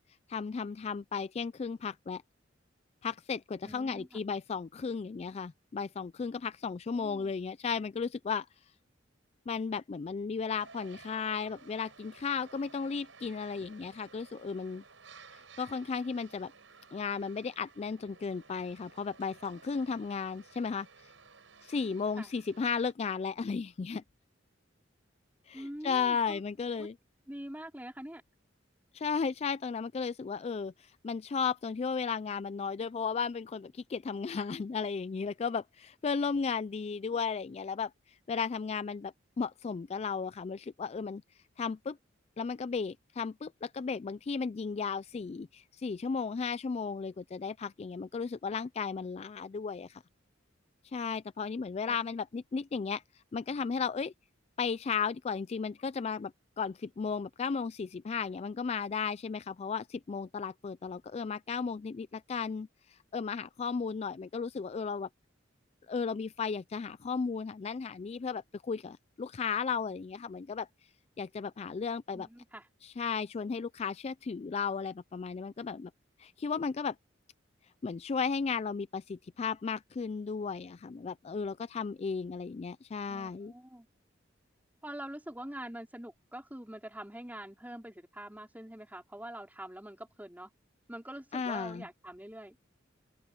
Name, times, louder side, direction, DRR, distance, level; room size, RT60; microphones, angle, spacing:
voice 1, 0.3-2.2 3.0-8.5 9.5-14.8 15.6-16.5 16.9-20.9 21.6-24.0 25.5-26.9 28.9-37.9 38.3-41.2 41.6-42.0 42.4-50.0 50.9-53.0 53.3-54.1 54.6-56.3 56.6-65.1 65.9-70.7 71.2-72.3 72.8-75.9 76.2-76.9 77.8-83.5 91.3-91.8, left 5 dB, 35° left, 0.3 m, -35 dB
voice 2, 3.6-4.1 6.9-7.3 22.2-22.3 25.5-26.4 26.8-26.9 27.3-28.2 51.9-52.0 72.1-72.7 83.1-83.9 84.8-90.5 90.9-92.6, right 1 dB, 10° right, 4.9 m, -45 dB
sound 1, 10.5-22.9, right 4 dB, 80° right, 5.9 m, -55 dB
open air
head